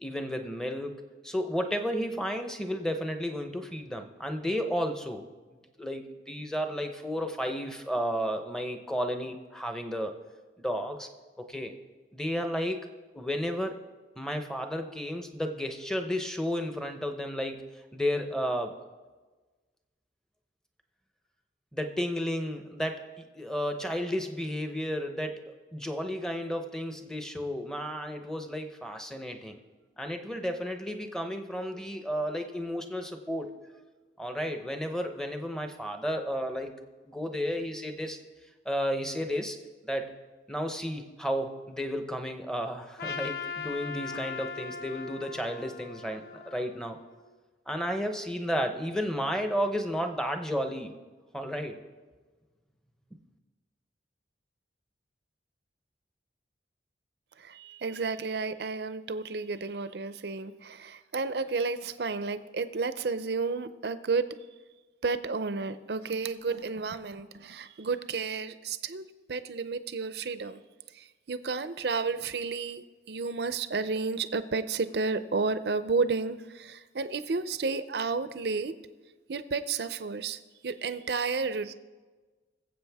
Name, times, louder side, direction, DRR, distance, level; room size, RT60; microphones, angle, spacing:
voice 1, 0.0-5.3 5.8-10.1 10.6-11.1 11.4-11.7 12.1-12.9 13.1-13.8 14.2-18.8 21.7-25.4 25.7-29.6 30.0-33.6 34.2-36.7 37.1-38.2 38.6-40.1 40.5-47.0 47.7-51.0 51.3-51.8, equal, 5° left, 6 dB, 0.8 m, -32 dB
Trumpet, 43.0-47.3, left 6 dB, 55° left, 0.8 m, -39 dB
voice 2, 57.4-64.3 65.0-70.6 71.3-78.7 79.3-80.4 80.6-81.7, right 4 dB, 60° right, 12 dB, 0.5 m, -31 dB
22.5 x 7.8 x 3.5 m, 1.3 s
head